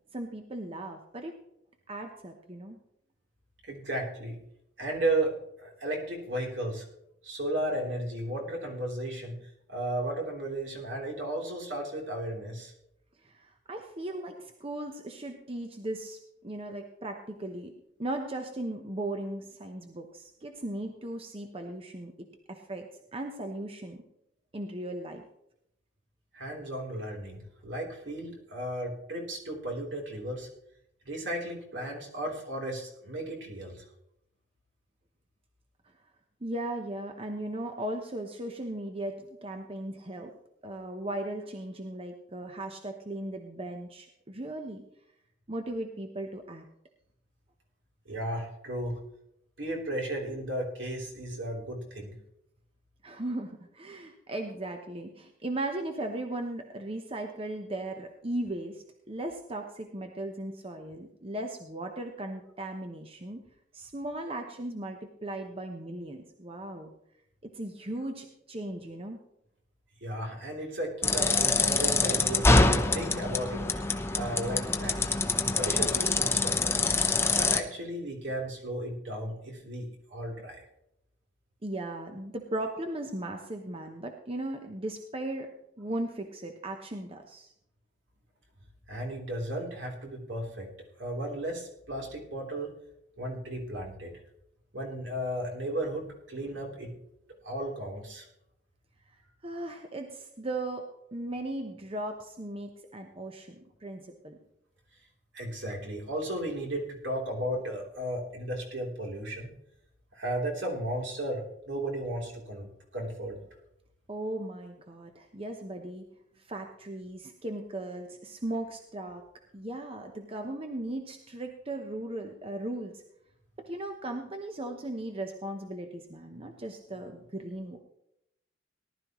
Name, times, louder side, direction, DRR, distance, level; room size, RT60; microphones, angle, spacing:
voice 1, 0.1-1.4 1.9-2.8 13.2-16.2 16.4-17.7 18.0-24.0 24.5-25.2 36.4-40.3 40.6-44.8 45.5-46.6 53.0-63.4 63.7-66.9 67.4-69.2 81.6-85.5 85.8-87.5 99.4-104.4 114.1-116.1 116.5-119.2 119.5-123.0 123.6-127.8, right 1 dB, 30° right, 4 dB, 0.9 m, -37 dB
voice 2, 3.6-4.4 4.8-5.3 5.6-6.8 7.2-9.3 9.7-12.7 26.3-30.5 31.0-33.8 48.0-49.0 49.6-52.2 70.0-72.5 72.9-73.6 74.1-75.0 75.6-76.9 77.4-80.6 88.9-90.7 91.0-92.7 93.2-94.1 94.7-96.9 97.4-98.2 105.3-109.5 110.1-113.4, right 1 dB, 70° right, -1 dB, 3.4 m, -34 dB
sound 1, 71.0-77.6, left 3 dB, 15° left, 0.8 m, -25 dB
18.5 x 11.5 x 3.1 m, 0.80 s
head